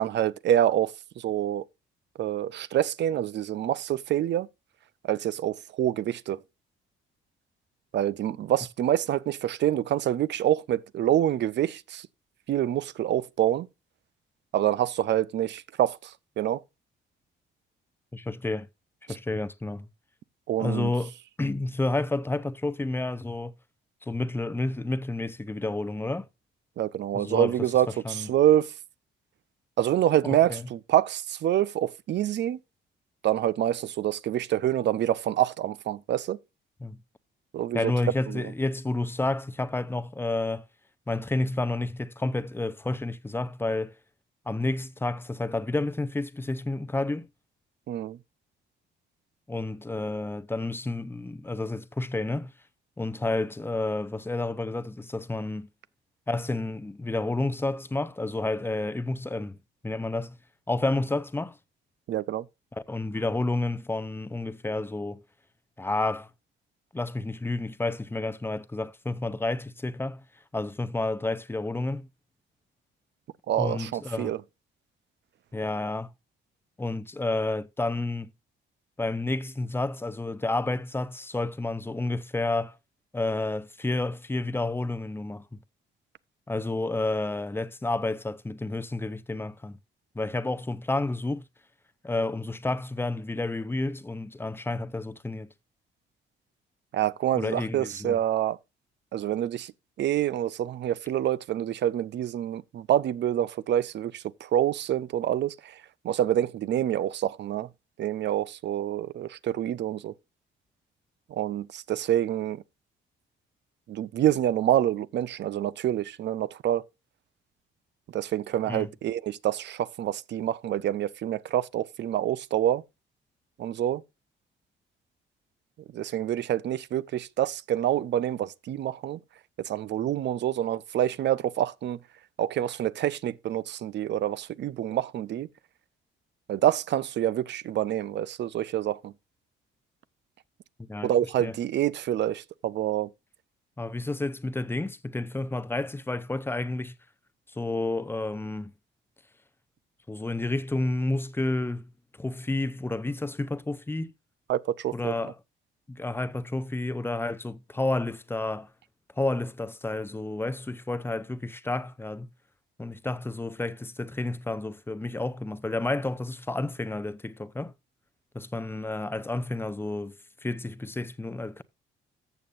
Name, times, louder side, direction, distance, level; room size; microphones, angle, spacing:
voice 1, 0.0-1.6 2.2-4.5 5.1-6.4 7.9-12.1 12.5-13.7 14.5-16.6 20.5-20.9 26.8-28.7 29.8-32.6 33.2-36.4 37.5-37.9 38.3-38.4 47.9-48.2 62.1-62.4 73.5-74.4 96.9-98.6 99.1-99.7 100.0-105.7 106.0-107.7 108.0-110.1 111.3-112.6 113.9-116.8 118.1-122.8 123.6-124.0 125.9-129.2 129.6-132.0 132.4-135.5 136.5-139.1 141.0-143.1 154.5-155.1, right 11 dB, 60° right, 0.6 m, -26 dB
voice 2, 18.1-18.7 19.1-19.9 20.6-21.1 21.4-23.5 24.0-26.3 27.1-28.3 30.2-30.7 36.8-37.0 37.7-40.6 41.1-43.9 44.5-47.3 49.5-52.5 53.0-55.7 56.3-59.6 59.8-60.4 60.7-61.6 62.7-65.2 65.8-66.3 66.9-70.2 70.5-72.1 73.6-74.4 75.5-76.1 76.8-78.3 79.0-82.8 83.1-85.6 86.5-89.8 90.1-91.5 92.0-95.5 97.3-98.2 118.7-118.9 140.8-141.1 141.4-141.6 143.8-146.9 147.5-148.7 150.1-151.8 152.2-154.1 154.9-155.4 155.9-158.7 159.2-162.3 162.8-167.7 168.3-170.1 170.4-171.6, left 2 dB, 10° left, 0.6 m, -30 dB
14.0 x 7.1 x 2.6 m
cardioid pair, 90°, 20 cm